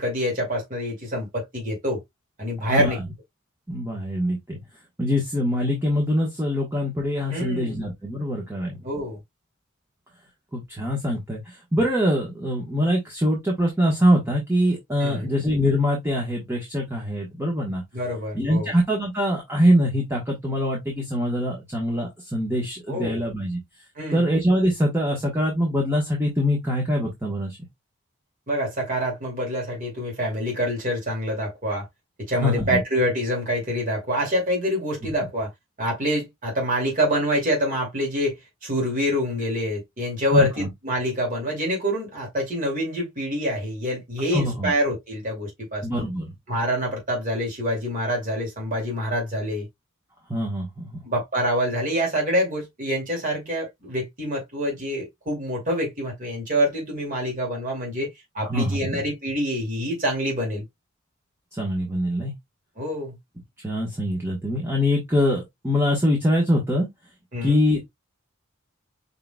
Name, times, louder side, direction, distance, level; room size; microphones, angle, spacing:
voice 1, 0.0-2.0 2.4-3.0 7.3-7.7 8.8-9.2 15.0-15.3 17.9-18.7 22.9-23.2 24.0-24.3 28.5-31.9 32.3-35.5 35.8-46.0 46.5-49.7 51.0-60.6 62.8-63.2 67.3-67.6, equal, 40° right, 2.4 m, -26 dB
voice 2, 3.7-4.6 5.0-8.8 10.5-17.8 18.3-23.6 24.1-27.6 32.4-32.8 40.3-40.7 44.3-44.7 45.8-46.3 50.3-51.0 58.5-59.0 61.5-62.3 63.6-66.9 67.4-67.9, equal, 10° right, 1.3 m, -23 dB
5.6 x 3.8 x 2.3 m
head